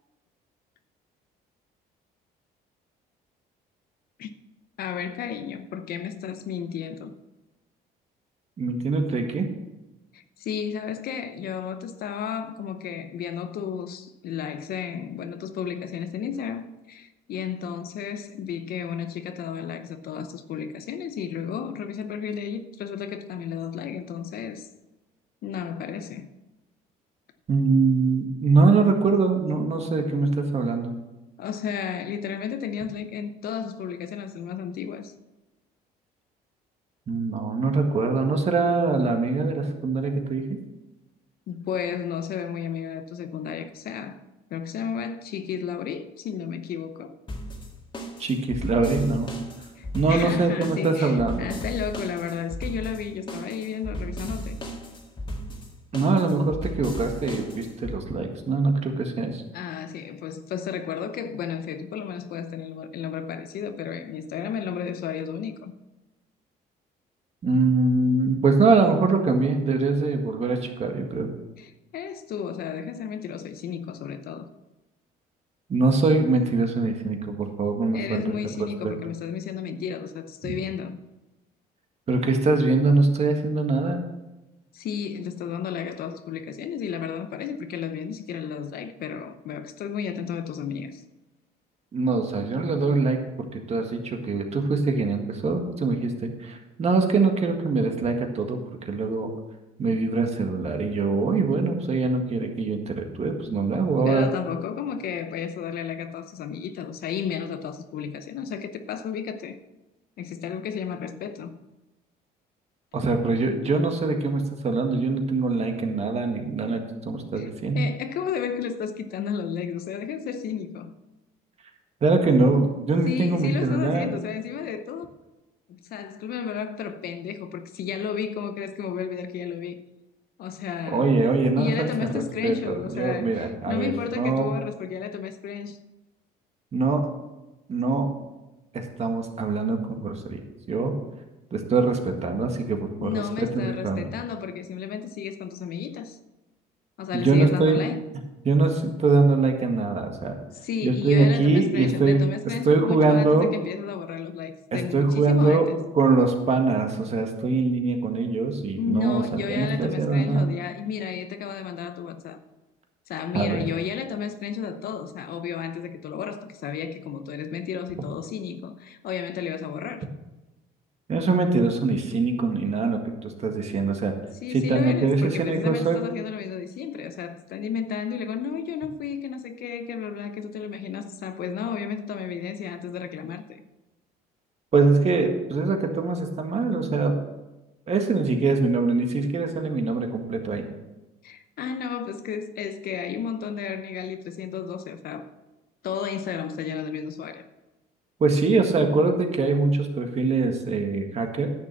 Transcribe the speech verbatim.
A ver, cariño, ¿por qué me estás mintiendo? ¿Mintiéndote de qué? Sí, sabes que yo te estaba como que viendo tus likes en, bueno, tus publicaciones en Instagram y entonces vi que una chica te daba likes a todas tus publicaciones y luego revisé el perfil de ella y resulta que tú también le das like, entonces no me parece. Mm, no lo recuerdo, no, no sé de qué me estás hablando. O sea, literalmente tenías like en todas tus publicaciones, las más antiguas. No, no recuerdo. ¿No será la amiga de la secundaria que te dije? Pues no se ve muy amiga de tu secundaria que sea. Creo que se llamaba Chiquis Lauri, si no me equivoco. Chiquis, la verdad, no. No, no sé de qué me Sí, estás ah, hablando. está loco, la verdad es que yo la vi, yo estaba ahí viendo, revisándote. No, a lo mejor te equivocaste y viste los likes. No, no creo que sea eso. Ah, sí, pues, pues te recuerdo que, bueno, en Facebook por lo menos puedes tener el, nombre el nombre parecido, pero en Instagram el nombre de usuario es único. Mm, pues no, a lo mejor lo cambié. Deberías de volver a checar, yo creo. Eres tú, o sea, deja de ser mentiroso y cínico sobre todo. No soy mentiroso ni cínico, por favor, no me Eres faltes muy el cínico porque me respeto. estás diciendo mentiras, o sea, te estoy viendo. ¿Pero qué estás viendo? No estoy haciendo nada. Sí, te estás dando like a todas tus publicaciones y la verdad me parece porque las vi ni siquiera le das like, pero veo que estás muy atento de tus amigas. No, o sea, yo no le doy like porque tú has dicho que tú fuiste quien empezó. Tú me dijiste, no, es que no quiero que me des like a todo porque luego me vibra el celular. Y yo, oye, bueno, pues ella no quiere que yo interactúe, pues no lo hago. Pero Ahora, tampoco como que vayas a darle like a todas tus amiguitas, o sea, y menos a todas tus publicaciones. O sea, ¿qué te pasa? Ubícate. Existe algo que se llama respeto. o sea, pero yo, yo no sé de qué me estás hablando. Yo no tengo like en nada, ni nada de esto me estás diciendo. Eh, acabo de ver que le estás quitando los likes, o sea, deja de ser cínico. Claro que no, yo no Sí, tengo sí mi lo estás haciendo, o sea, celular. encima de todo. O sea, discúlpame, ¿verdad? Pero pendejo, porque si ya lo vi, ¿cómo crees que me voy a olvidar que ya lo vi? O sea, Oye, oye, no y me ya le faltes el tomaste screenshot, o respeto. Yo, sea, mira, a no me ver, importa que tú borres no. porque ya le tomé screenshot. No, no estamos hablando con groserías. Yo te estoy respetando, así que por favor No me respeta estás mi familia. respetando porque simplemente sigues con tus amiguitas. O sea, le Yo no sigues dando estoy, like. yo no estoy dando like a nada. O sea, yo Sí, y yo estoy ya le tomé aquí y screenshot. Le tomé estoy, screenshot estoy mucho antes de que empieces a jugando, borrar los likes. De estoy muchísimo antes. jugando con los panas. O sea, estoy en línea con ellos y no, o No, sea, yo yo no ya le estoy tomé haciendo screenshot nada. ya. Y mira, ya te acabo de mandar a tu WhatsApp. O sea, A mira, yo ver, ya le tomé screenshot a todo. O sea, obvio antes de que tú lo borras, porque sabía que como tú eres mentiroso y todo cínico, obviamente lo ibas a borrar. yo no soy mentiroso ni cínico ni nada de lo que tú estás diciendo. O sea, Sí, si sí lo también eres, quieres ser porque cínico precisamente soy. estás haciendo lo mismo de siempre. O sea, te están inventando y luego, no, yo no fui, que no sé qué, que bla, bla, que tú te lo imaginaste. O sea, pues no, obviamente tomé evidencia antes de reclamarte. Pues es que, pues eso que tomas está mal, o sea, ese ni siquiera es mi nombre, ni siquiera sale mi nombre completo ahí. Ah, no, pues que es, es que hay un montón de Ernie Gali trescientos doce. O sea, todo Instagram está lleno del mismo usuario. Pues sí, o sea, acuérdate que hay muchos perfiles eh, hacker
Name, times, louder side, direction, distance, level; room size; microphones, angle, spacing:
voice 1, 4.8-7.1 10.1-24.7 25.4-26.3 31.4-35.1 41.5-44.2 44.5-47.2 49.8-54.6 59.5-65.7 71.6-74.5 77.9-81.0 84.7-91.0 104.0-109.5 110.2-111.6 117.4-117.5 117.7-120.9 123.1-125.1 125.7-129.8 130.4-131.1 131.6-135.8 143.0-146.2 147.0-148.0 150.5-155.8 158.8-162.4 163.1-170.1 174.4-183.6 191.2-195.3 195.8-197.4, left 7 dB, 65° left, 0.7 m, -33 dB
voice 2, 8.6-9.5 27.5-30.9 37.1-40.5 48.2-49.3 49.9-51.5 55.9-59.4 67.4-71.3 75.7-78.5 78.8-79.0 80.4-80.5 82.1-84.0 91.9-99.3 99.8-104.3 112.9-116.8 117.1-117.9 122.0-124.1 130.9-131.9 132.1-134.5 136.7-137.1 137.7-138.1 138.7-140.4 140.7-141.0 141.5-144.1 147.1-147.8 148.4-150.4 150.8-152.3 152.6-153.5 154.7-155.7 155.9-160.5 163.3-163.6 171.1-174.1 174.5-176.0 184.7-187.2 187.9-190.7 198.2-201.5, right 3 dB, 40° right, 1.7 m, -23 dB
Funk Shuffle E, 47.3-58.0, equal, 30° left, 2.0 m, -35 dB
10.5 x 6.7 x 5.9 m
cardioid pair, 110°, 17 cm